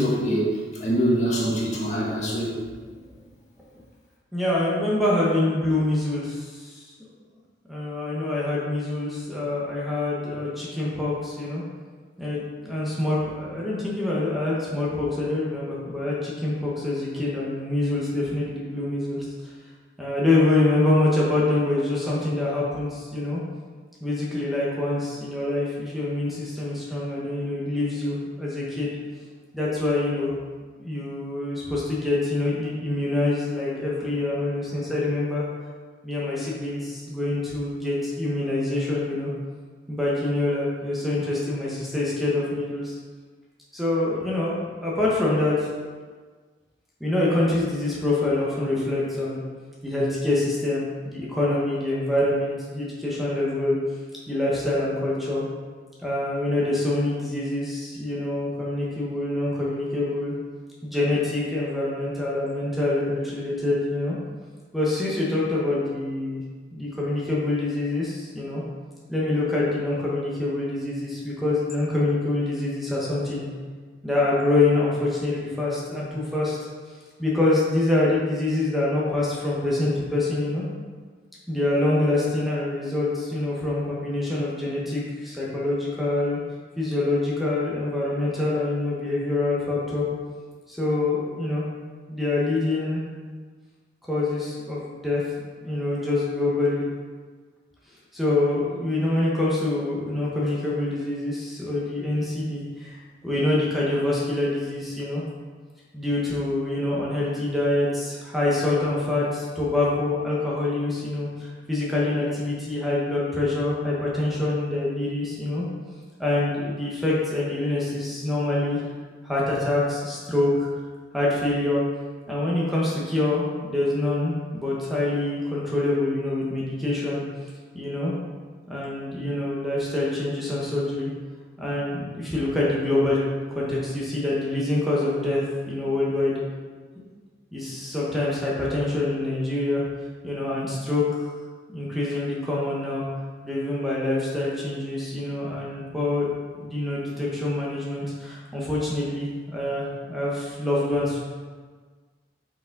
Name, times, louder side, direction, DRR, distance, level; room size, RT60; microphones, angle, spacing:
voice 1, 0.0-2.5, equal, 40° left, -4 dB, 1.3 m, -24 dB
voice 2, 4.3-6.8 7.7-11.6 12.2-12.4 12.6-19.3 20.0-23.4 24.0-28.9 29.5-30.3 30.8-35.5 36.0-39.3 39.9-43.0 43.7-45.7 47.0-49.4 49.8-53.8 54.3-55.5 56.0-60.3 60.8-64.2 64.7-66.4 66.7-68.6 69.1-73.4 74.0-76.6 77.2-80.6 81.5-86.4 86.8-90.1 90.7-91.6 92.1-93.0 94.1-96.8 98.1-105.2 105.9-115.6 116.2-118.8 119.2-120.7 121.1-121.8 122.3-127.2 127.7-128.1 128.7-131.1 131.6-133.2 133.5-136.4 137.5-139.8 140.2-141.0 141.7-143.0 143.4-151.2, left 2 dB, ahead, -6 dB, 1.1 m, -25 dB
5.7 x 5.3 x 3.9 m, 1.5 s
head